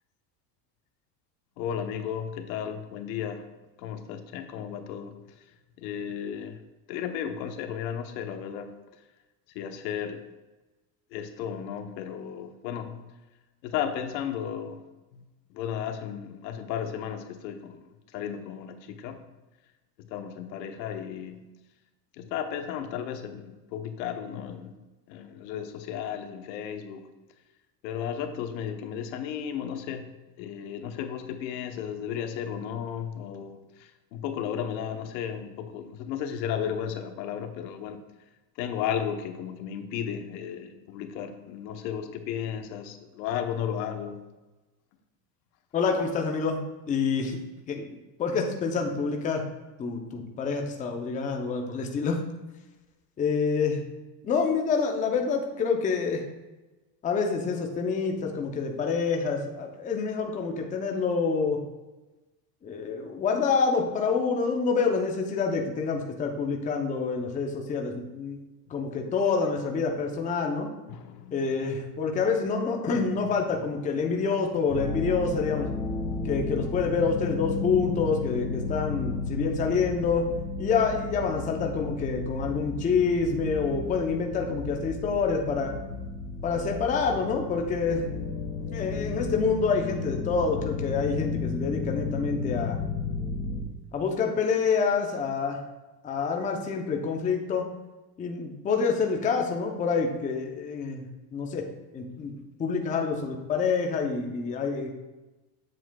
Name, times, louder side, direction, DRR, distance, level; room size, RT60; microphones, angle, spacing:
voice 1, 1.6-3.4 3.8-5.1 5.8-6.6 6.9-8.7 9.5-10.2 11.1-13.0 13.6-14.8 15.1-15.2 15.5-17.8 18.1-19.2 20.0-21.5 22.1-24.7 25.1-27.0 27.8-30.1 30.4-38.0 38.6-44.2 70.9-71.4 72.9-73.0 73.5-73.6 74.8-75.2 75.9-76.4 102.1-102.3, left 8 dB, 85° left, 7 dB, 1.0 m, -34 dB
voice 2, 45.7-46.6 46.9-47.4 47.7-49.4 49.8-52.2 53.2-53.8 54.2-56.2 57.0-61.6 62.6-68.4 68.7-70.7 71.3-75.7 76.2-80.3 80.6-85.7 86.4-88.0 88.7-92.8 93.9-95.6 96.0-97.7 98.2-101.0 101.3-101.6 101.9-102.3 102.6-104.9, left 5 dB, 15° left, 2 dB, 0.5 m, -27 dB
sound 1, 74.7-93.6, left 4 dB, 50° left, 1.7 m, -33 dB
7.9 x 7.4 x 2.2 m, 1.1 s
cardioid pair, 140°, 50 cm